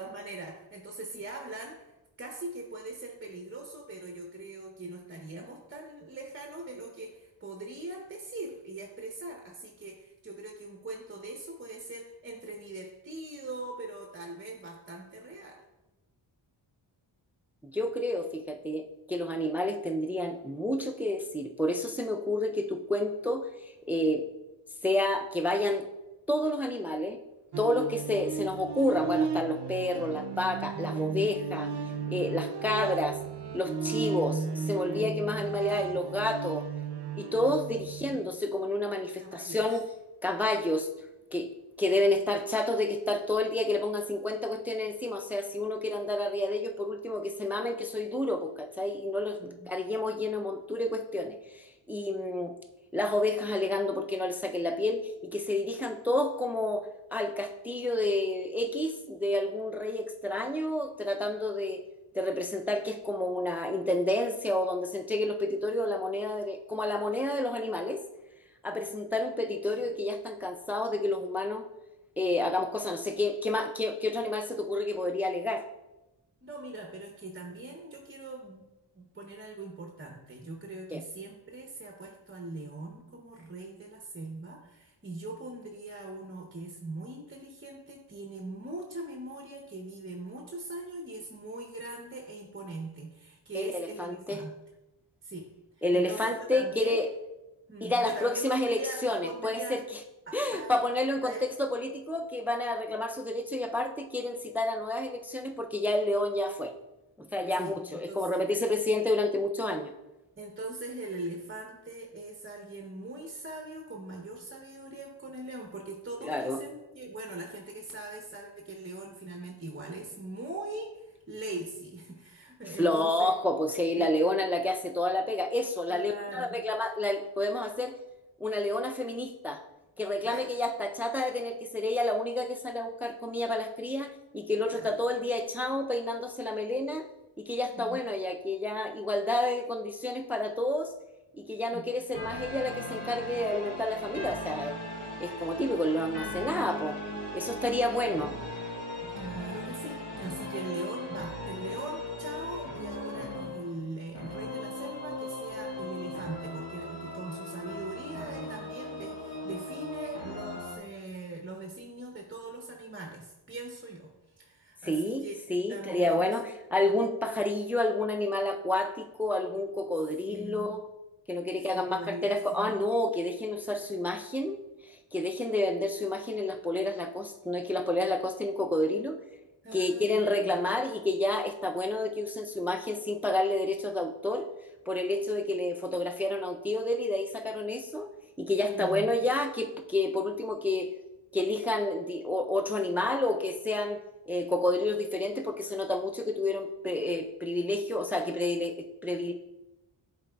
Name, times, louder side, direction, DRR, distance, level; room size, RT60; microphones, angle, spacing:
voice 1, 0.0-1.8 2.2-15.6 38.1-38.4 39.2-39.8 49.4-49.7 76.4-78.6 78.9-94.5 95.2-95.5 95.9-97.0 97.7-99.8 100.3-100.9 101.2-101.4 107.6-107.7 108.0-108.4 110.4-123.3 123.9-124.1 125.9-126.6 130.2-130.5 134.7-134.9 137.7-138.0 141.7-141.8 149.0-165.4 165.7-166.3 170.3-170.7 171.5-172.8 179.6-180.5 188.7-189.1, right 2 dB, 25° right, 1 dB, 0.7 m, -41 dB
voice 2, 17.6-24.3 24.8-25.9 26.3-27.2 27.6-31.7 32.1-33.2 33.5-36.7 37.2-39.8 40.2-40.9 41.3-41.5 41.8-52.5 52.9-61.8 62.1-68.0 68.6-71.6 72.2-75.6 80.9-81.0 93.5-94.4 95.8-97.1 97.8-99.8 100.3-106.7 107.3-109.9 116.2-116.6 122.8-127.9 128.4-129.6 130.0-137.0 137.4-140.9 141.4-144.8 145.2-147.0 147.3-148.3 164.8-165.2 165.5-170.8 171.3-174.6 174.8-179.2 179.7-184.5 184.9-188.1 188.4-190.9 191.3-194.0 194.3-199.3, left 1 dB, 5° right, 5 dB, 0.3 m, -30 dB
sound 1, 27.5-38.2, right 6 dB, 55° right, 0.5 m, -34 dB
sound 2, 142.1-160.8, left 1 dB, 55° left, 2.1 m, -38 dB
11.0 x 4.1 x 2.3 m, 1.0 s
wide cardioid pair, 90°, 48 cm